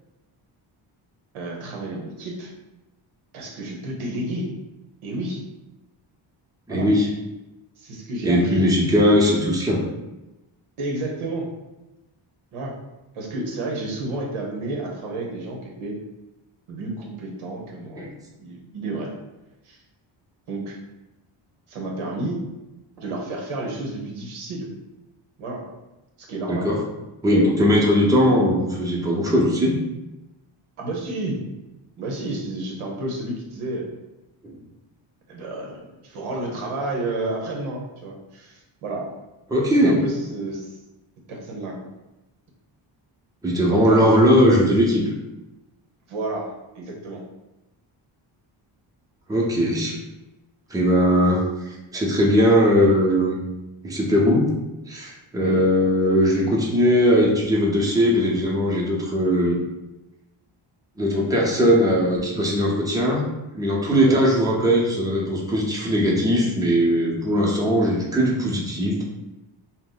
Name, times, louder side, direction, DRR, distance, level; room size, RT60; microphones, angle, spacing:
voice 1, 1.3-2.5 3.3-4.5 5.0-5.4 6.7-6.9 7.8-8.6 10.8-11.5 12.5-12.7 13.1-16.0 16.7-18.0 18.4-19.1 19.6-19.8 20.5-20.8 21.7-22.4 23.0-24.7 25.4-25.7 26.2-26.7 30.8-31.4 32.0-33.9 35.3-39.1 39.8-40.8 41.3-41.8 43.7-44.0 46.1-47.2 55.4-55.6 64.1-64.3, right 2 dB, 85° right, -1 dB, 0.9 m, -31 dB
voice 2, 6.7-7.1 8.2-9.8 18.0-18.1 26.5-26.8 27.2-29.7 34.4-34.6 39.5-40.0 43.4-45.0 49.3-49.9 50.7-51.4 51.9-53.4 53.8-54.5 54.9-59.6 61.0-63.2 63.5-69.0, equal, 10° right, -4 dB, 0.7 m, -19 dB
2.6 x 2.1 x 3.8 m, 1.0 s
cardioid pair, 75°, 49 cm